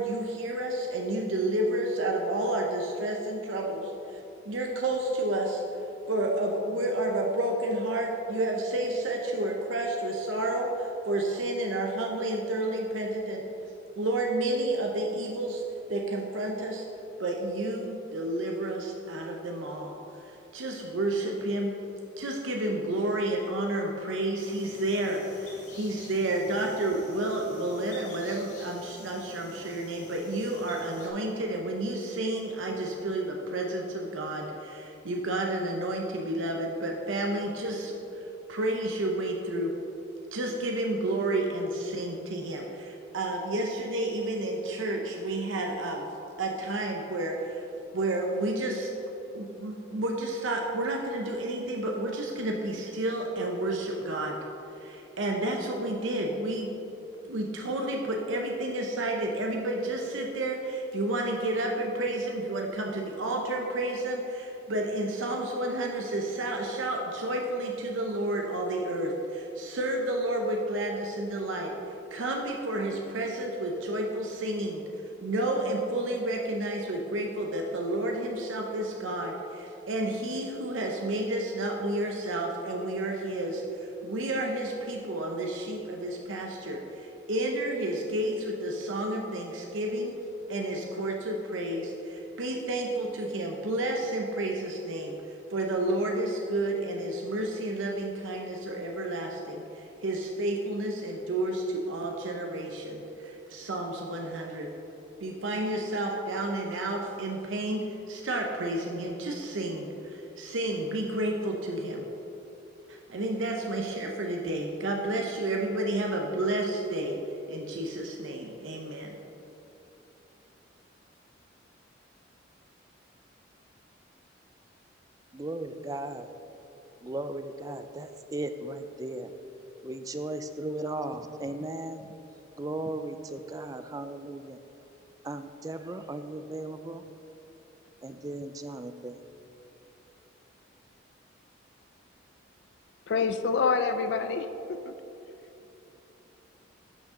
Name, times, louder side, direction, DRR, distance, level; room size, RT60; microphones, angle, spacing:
voice 1, 0.0-4.2 4.4-5.6 6.1-13.4 14.0-15.6 15.9-16.8 17.2-19.9 20.2-21.7 22.2-37.9 38.5-39.7 40.3-46.1 46.4-47.6 47.9-48.9 49.3-54.4 54.8-56.7 57.2-71.7 72.1-74.8 75.2-90.1 90.5-104.7 105.2-112.0 112.9-117.2 117.5-119.2, right 1 dB, 90° right, 1 dB, 0.7 m, -31 dB
sound 1, 24.4-31.1, left 2 dB, 40° left, 1.6 m, -49 dB
voice 2, 125.3-126.3 127.0-129.3 129.8-132.0 132.6-134.6 135.2-137.0 138.0-139.2, right 2 dB, 20° right, 9 dB, 0.3 m, -36 dB
voice 3, 143.1-144.9, left 5 dB, 65° left, 9 dB, 0.4 m, -27 dB
12.0 x 6.2 x 3.8 m, 3.0 s
head